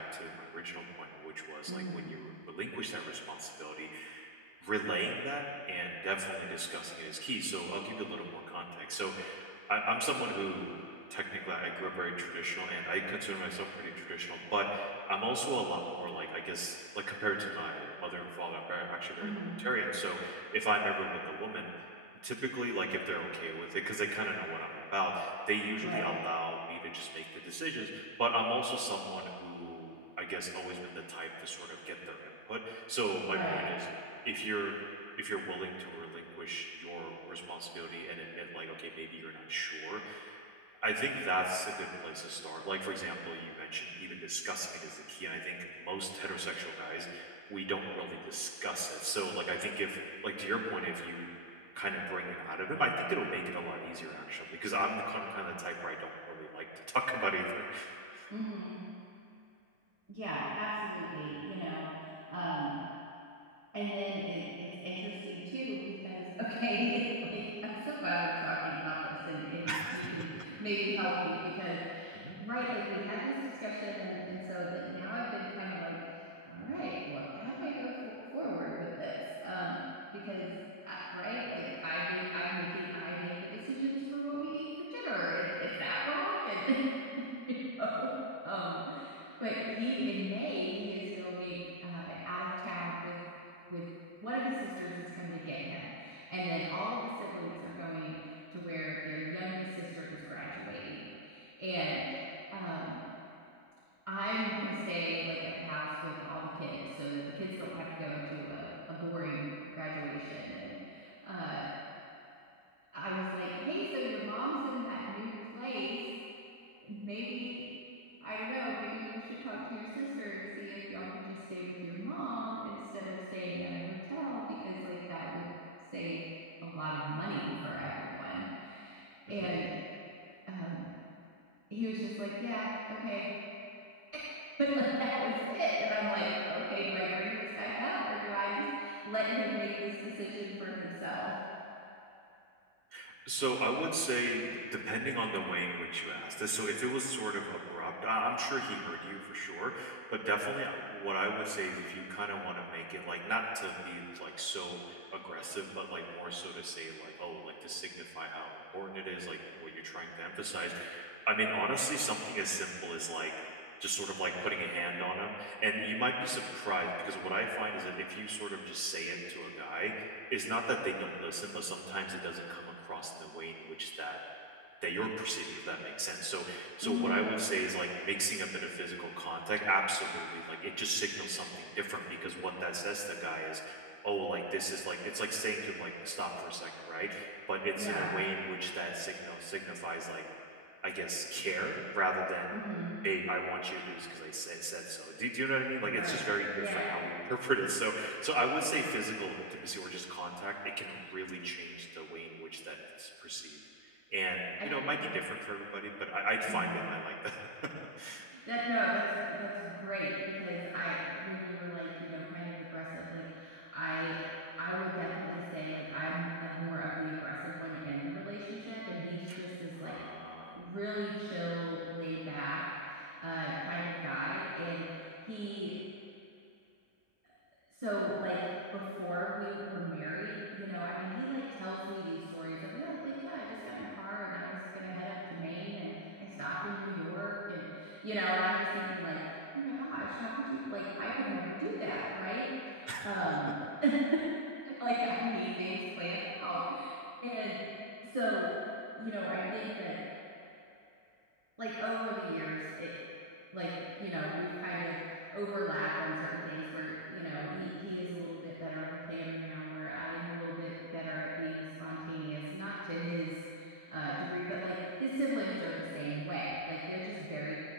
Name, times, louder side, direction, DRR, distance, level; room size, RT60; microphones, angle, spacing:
voice 1, 0.0-4.3 4.6-10.8 11.1-21.9 22.2-33.9 34.2-34.7 35.2-40.4 40.8-50.0 50.2-51.3 51.8-58.3 69.7-70.3 72.1-72.4 129.4-129.5 142.9-174.2 174.8-190.2 190.8-192.5 193.0-203.6 204.1-207.4 208.0-208.3 219.3-219.5 219.8-220.7 242.9-243.1, right 2 dB, 40° right, -1 dB, 1.9 m, -36 dB
voice 2, 1.7-2.1 19.2-19.6 25.8-26.1 33.2-33.6 58.3-58.8 60.1-62.8 63.7-79.8 80.1-80.5 80.8-86.9 87.5-88.1 88.4-93.2 93.7-93.9 94.2-102.0 102.5-103.0 104.1-111.7 112.9-116.0 116.8-117.7 118.2-125.5 125.9-126.3 126.6-129.7 130.5-130.9 131.7-133.3 134.1-134.2 134.6-141.4 176.8-177.2 187.7-188.2 192.5-193.0 195.8-196.2 196.5-197.0 204.6-204.7 206.5-206.8 208.3-214.2 214.6-220.0 220.5-225.8 227.7-243.5 243.8-243.9 244.6-246.9 247.2-247.6 248.0-248.5 249.0-250.0 251.6-252.9 253.5-267.5, right 1 dB, 20° right, -12 dB, 3.9 m, -37 dB
22.5 x 19.5 x 2.4 m, 2.7 s
omnidirectional pair, 1.6 m